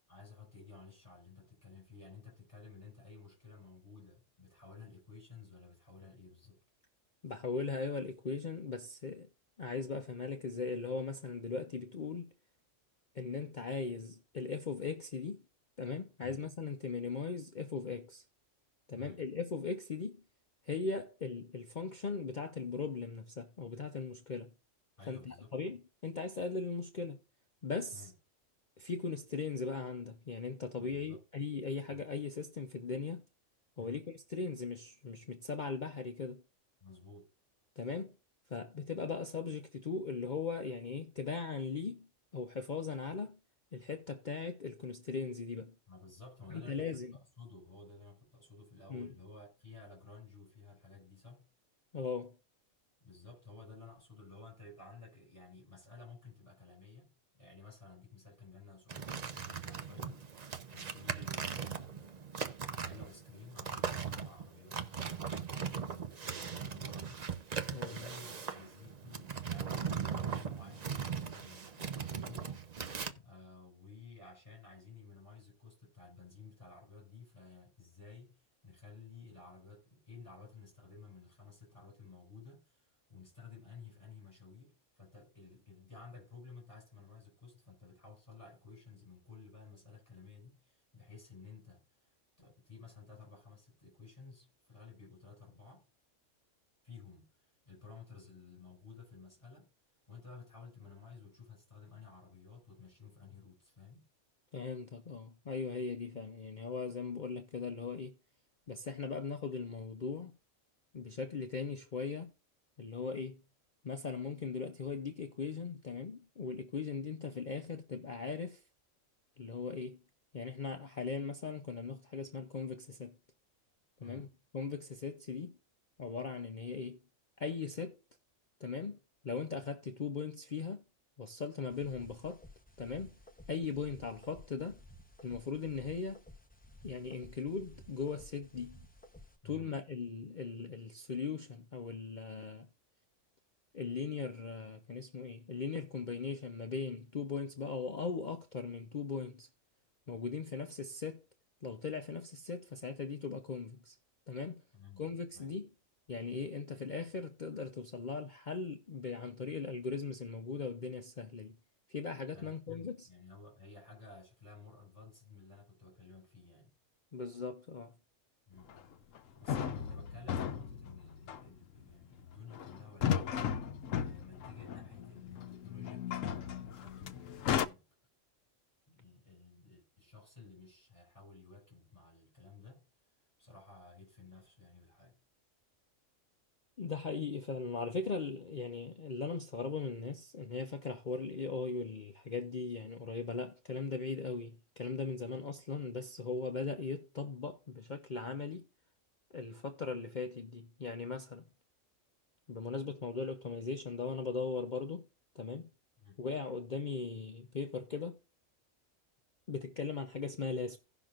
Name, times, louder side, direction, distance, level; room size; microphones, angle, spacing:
voice 1, 0.1-6.6 16.2-16.4 18.9-19.2 25.0-25.5 27.9-28.1 30.8-31.2 31.9-32.0 33.8-34.0 36.8-37.3 45.9-51.4 53.0-57.1 57.3-60.3 60.7-62.3 62.7-67.5 67.7-72.9 73.2-95.9 96.8-99.7 100.1-104.1 124.0-124.3 139.4-139.8 154.7-155.5 162.3-166.7 168.5-168.8 169.3-173.5 174.0-177.8 178.9-182.8 183.4-185.2 206.0-206.2, left 5 dB, 25° left, 5.6 m, -54 dB
voice 2, 7.2-9.3 9.6-12.3 13.1-15.4 15.8-18.2 18.9-20.2 20.6-24.5 25.1-27.2 27.6-28.1 28.8-33.2 33.8-36.4 37.8-38.1 38.5-42.1 42.3-43.4 43.7-45.7 46.5-47.1 48.9-49.1 51.9-52.4 67.7-68.0 104.5-108.1 108.7-110.3 110.9-112.3 112.8-113.4 113.8-118.6 119.4-120.0 120.3-123.2 124.0-124.3 124.5-125.6 126.0-127.0 127.4-128.0 128.6-129.0 129.2-130.8 131.2-132.4 132.8-133.2 133.5-134.8 135.2-136.2 136.8-138.8 139.4-142.7 143.7-149.5 150.1-151.2 151.6-154.0 154.3-154.6 155.0-155.7 156.1-161.6 161.9-163.1 167.1-167.9 186.8-198.7 199.3-201.5 202.5-205.1 205.4-205.7 206.2-208.2 209.5-210.8, left 5 dB, 45° left, 0.7 m, -39 dB
sound 1, 58.9-73.1, right 6 dB, 40° right, 0.7 m, -39 dB
sound 2, 131.7-139.4, left 1 dB, 10° left, 0.7 m, -56 dB
sound 3, 168.7-168.8 169.2-169.3 169.5-177.7, left 9 dB, 85° left, 1.0 m, -36 dB
17.0 x 6.0 x 2.5 m
omnidirectional pair, 1.3 m